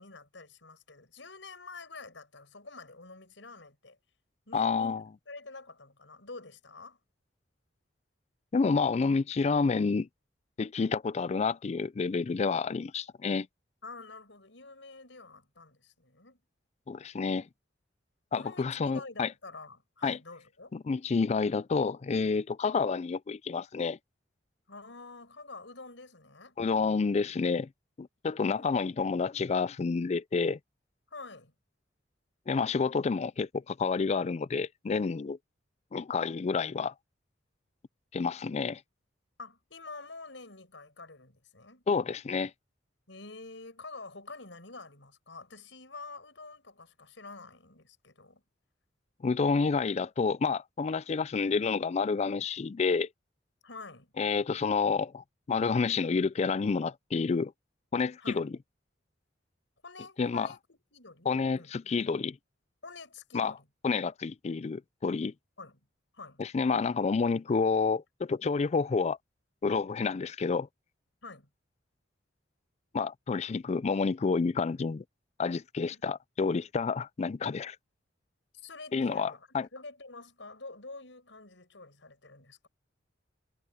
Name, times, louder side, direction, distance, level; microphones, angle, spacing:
voice 1, 0.0-4.0 4.5-7.0 13.8-16.4 18.3-20.8 24.7-26.6 28.4-28.9 31.1-31.5 39.4-41.8 43.1-48.4 53.6-54.1 58.2-58.4 59.8-61.7 62.8-63.6 65.6-65.8 66.1-66.4 71.2-71.5 75.9-76.0 78.6-82.7, left 3 dB, 80° left, 5.6 m, -48 dB
voice 2, 4.5-5.0 8.5-10.1 10.6-13.5 16.9-17.5 18.3-19.3 20.0-20.2 20.7-24.0 26.6-27.7 28.0-30.6 32.5-35.4 35.9-36.9 38.1-38.8 41.9-42.5 49.2-53.1 54.2-57.5 57.9-58.5 60.2-60.5 61.3-62.4 63.3-63.6 63.8-65.3 66.4-69.2 69.6-70.7 72.9-75.0 75.4-77.8 78.9-79.7, left 4 dB, 35° left, 0.4 m, -29 dB
head